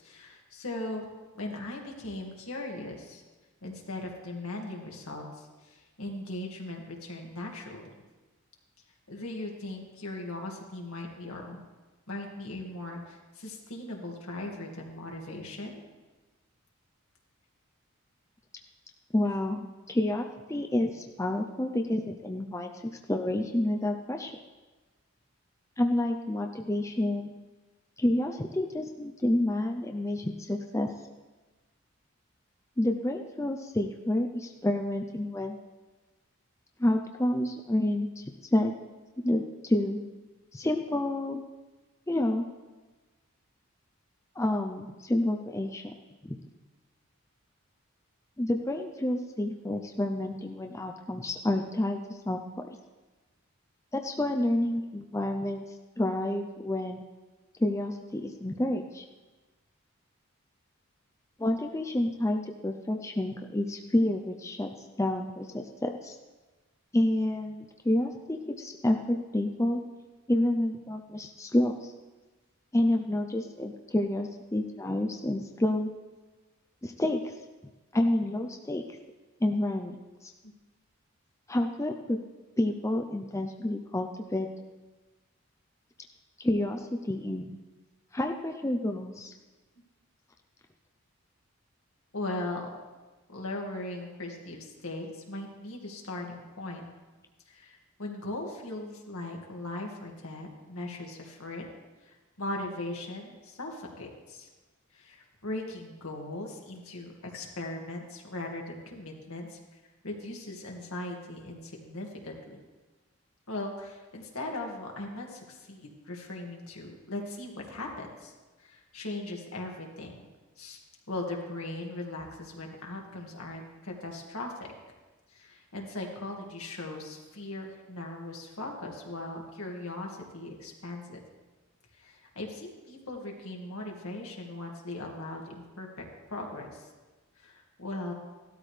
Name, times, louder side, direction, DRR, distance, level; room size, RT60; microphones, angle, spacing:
voice 1, 0.0-3.2 3.6-7.8 9.1-11.6 12.1-15.8 92.1-92.7 93.3-96.9 97.5-101.6 102.0-104.5 104.9-109.6 110.0-112.6 113.5-118.3 118.6-120.2 120.6-120.8 121.1-124.7 125.3-131.2 131.9-135.9 136.3-136.9 137.4-138.1, left 2 dB, 80° left, 0 dB, 2.1 m, -39 dB
voice 2, 19.1-22.7 23.1-24.3 25.8-27.3 28.0-30.9 32.8-35.6 36.8-38.7 39.2-39.4 39.7-40.0 40.5-41.4 42.1-42.5 44.4-45.9 46.2-46.4 48.4-52.4 53.9-55.6 56.0-57.0 57.6-59.0 61.4-66.1 66.9-69.8 70.3-71.9 72.7-75.9 76.8-77.3 77.9-78.8 79.4-80.0 80.2-80.3 81.5-82.2 82.6-84.5 86.4-87.6 88.1-89.3, left 1 dB, 15° left, 3 dB, 0.5 m, -29 dB
16.5 x 12.5 x 3.3 m, 1.2 s
head